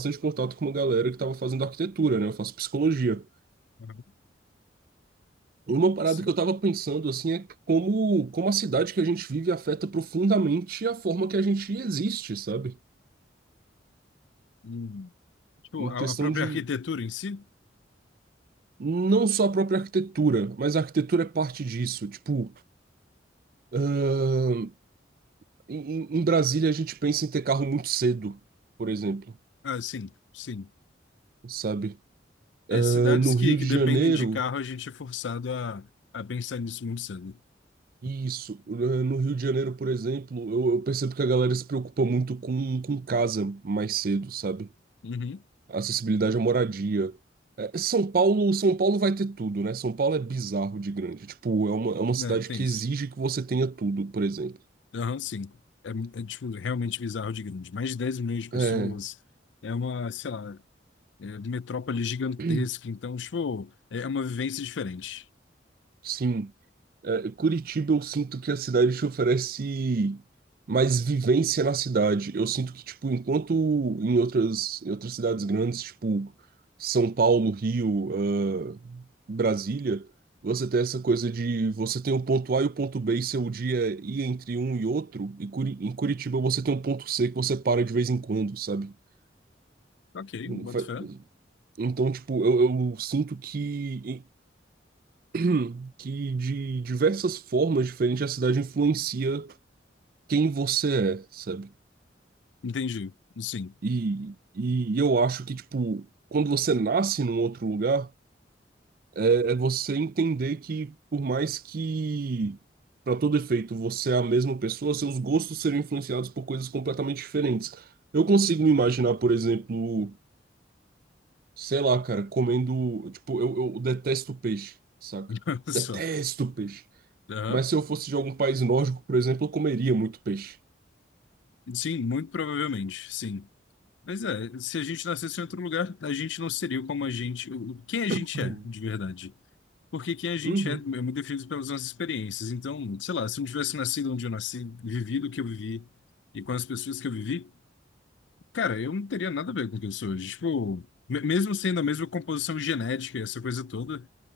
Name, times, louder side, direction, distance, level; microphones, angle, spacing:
voice 1, 0.0-3.2 5.7-12.8 15.8-16.6 18.8-22.5 23.7-24.7 25.7-28.4 28.8-29.3 31.4-32.0 32.7-34.4 38.0-44.7 45.7-47.2 47.6-54.6 58.5-59.0 62.4-62.7 66.0-66.5 67.0-70.2 70.7-76.3 76.8-80.1 80.4-88.9 90.5-91.2 91.8-94.2 95.3-99.5 100.3-101.7 103.8-106.1 106.3-108.1 109.2-112.6 113.1-117.8 118.1-120.2 121.6-124.7 125.0-125.3 125.7-126.8 127.5-130.6 138.1-138.6 140.4-140.8, right 4 dB, 50° right, 0.4 m, -26 dB
voice 2, 14.6-15.1 15.7-17.4 29.6-30.7 32.7-35.9 36.1-37.4 45.0-45.4 52.2-52.7 54.9-55.5 55.8-59.1 59.6-60.6 61.2-65.2 90.1-91.1 102.6-103.7 125.3-126.0 127.3-127.6 131.7-133.5 134.0-139.3 139.9-145.9 146.3-147.5 148.5-154.1, left 5 dB, 85° left, 0.5 m, -32 dB
head